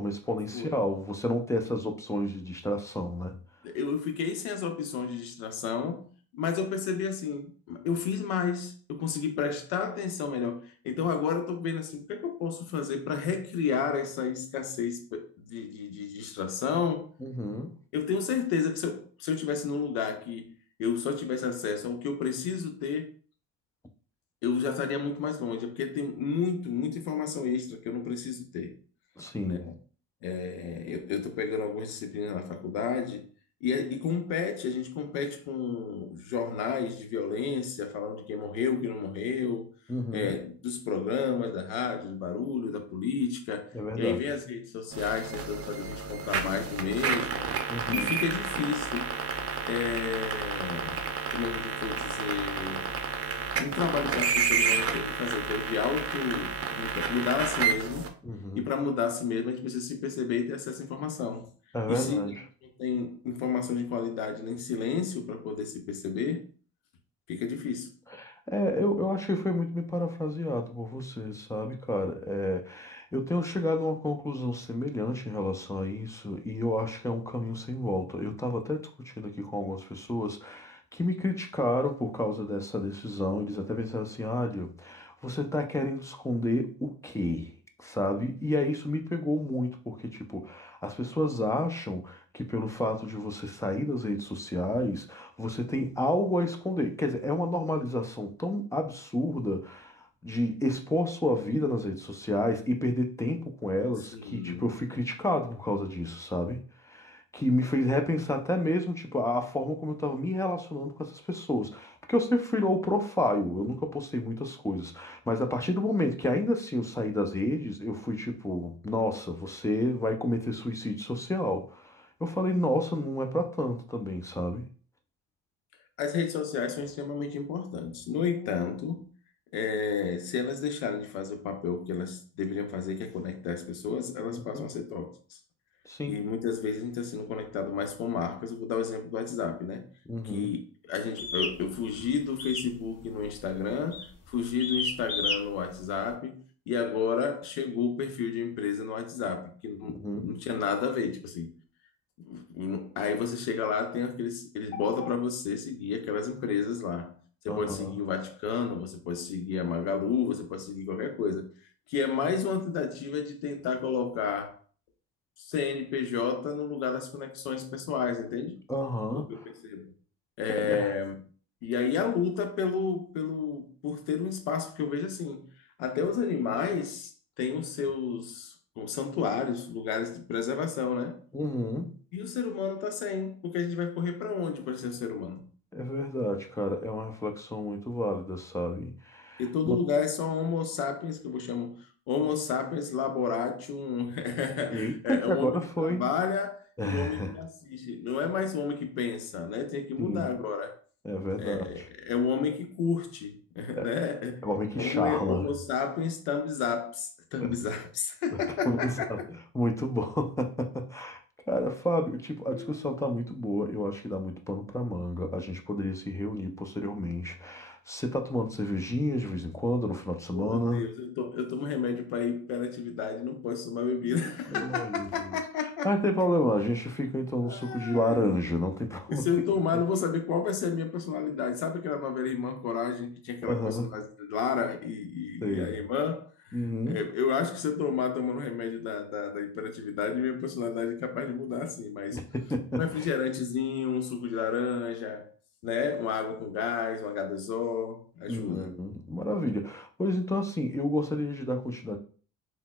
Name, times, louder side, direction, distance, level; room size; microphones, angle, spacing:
voice 1, 0.0-3.4 17.2-17.7 29.2-29.7 39.9-40.3 43.7-44.2 47.7-48.1 58.2-58.6 61.7-62.3 68.2-87.5 87.8-124.7 134.3-134.7 135.9-136.2 140.1-140.5 150.0-150.3 157.5-157.9 168.7-169.5 170.6-170.9 181.3-182.0 185.7-189.8 194.7-196.1 196.8-197.3 200.0-200.3 201.0-201.9 203.8-203.9 204.4-205.4 207.4-207.5 208.6-209.0 209.5-211.2 211.5-220.8 224.1-224.2 224.5-225.4 225.8-229.3 233.4-233.9 235.4-235.7 236.5-237.0 242.1-243.1 248.3-252.0, left 1 dB, 10° left, 0.4 m, -30 dB
voice 2, 3.6-17.1 17.9-23.1 24.4-28.7 29.4-29.7 30.2-33.3 33.6-39.7 40.1-47.5 47.9-49.2 49.7-51.1 51.3-52.9 53.6-58.1 58.6-61.5 61.9-62.3 62.6-66.5 67.3-67.9 104.1-104.7 126.0-129.1 129.5-135.4 136.1-139.9 140.2-140.6 140.8-151.5 152.3-161.5 161.9-164.6 165.4-168.6 169.1-169.9 170.4-171.2 171.6-175.5 175.8-177.1 177.4-181.2 182.1-185.5 189.4-200.8 201.4-204.5 204.7-209.3 212.5-213.0 220.3-225.9 227.4-228.4 229.1-242.2 242.8-245.3 245.6-248.7, left 6 dB, 90° left, 0.6 m, -31 dB
sound 1, 44.9-58.1, right 6 dB, 40° right, 0.6 m, -31 dB
sound 2, 141.2-141.6 142.4-142.8 143.0-143.4 143.9-144.1 144.6-145.4, left 4 dB, 45° left, 0.7 m, -31 dB
4.0 x 2.0 x 2.2 m
supercardioid pair, 80°, 37 cm